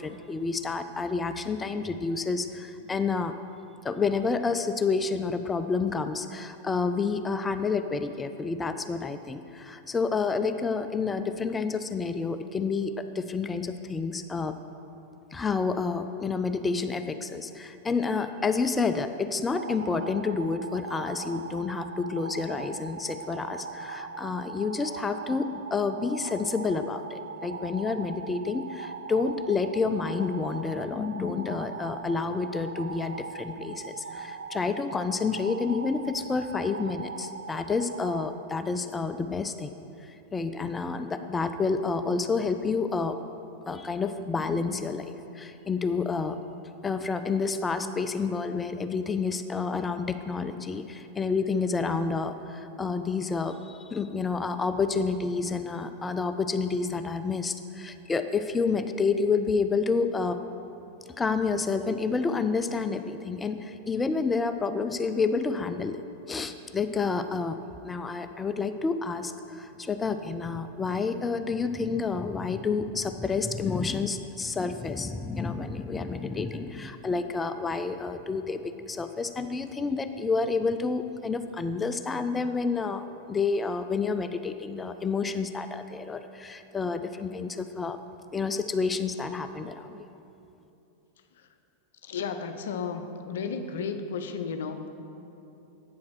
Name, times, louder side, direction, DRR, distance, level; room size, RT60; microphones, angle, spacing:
voice 1, 0.0-3.4 3.8-14.5 15.3-39.7 40.0-43.2 43.7-46.4 46.8-60.4 61.2-66.0 66.3-67.6 67.8-88.0 88.3-90.0, left 4 dB, 15° left, 9 dB, 0.3 m, -29 dB
sound 1, 19.5-38.2, right 5 dB, 75° right, 0.3 m, -40 dB
voice 2, 92.0-94.9, left 5 dB, 60° left, 8 dB, 0.6 m, -33 dB
8.7 x 7.2 x 4.6 m, 2.9 s
figure-of-eight pair, 90°, 0 cm